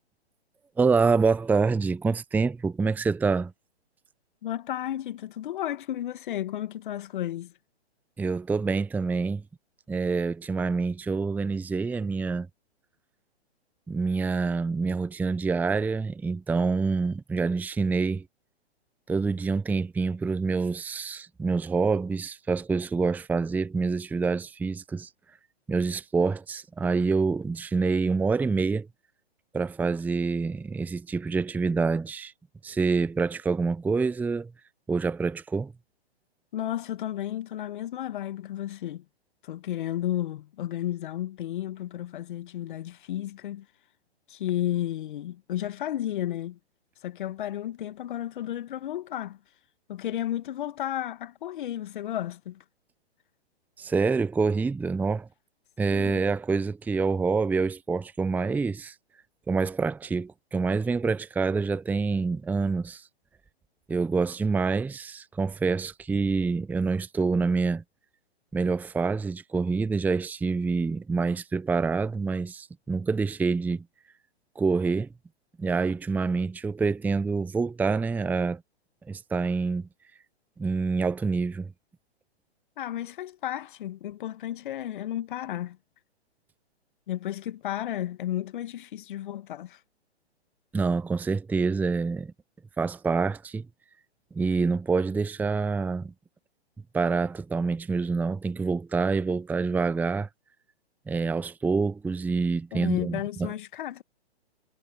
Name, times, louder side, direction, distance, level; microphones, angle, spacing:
voice 1, 0.8-3.5 8.2-9.4 9.9-12.5 13.9-18.2 19.1-25.1 25.7-28.9 29.5-32.3 32.6-34.5 34.9-35.7 53.8-55.3 55.8-58.9 59.5-63.0 63.9-67.8 68.5-73.8 74.6-75.1 75.6-78.6 79.1-79.9 80.6-81.7 90.7-92.3 92.8-93.7 94.3-96.1 96.9-100.3 101.1-103.5, right 4 dB, 5° right, 0.9 m, -26 dB
voice 2, 4.4-7.5 36.5-39.0 39.4-43.7 44.3-46.6 47.0-49.4 49.9-52.6 55.9-56.3 82.8-85.8 87.1-89.8 102.7-104.0, left 12 dB, 50° left, 1.8 m, -33 dB
figure-of-eight pair, 125°, 33 cm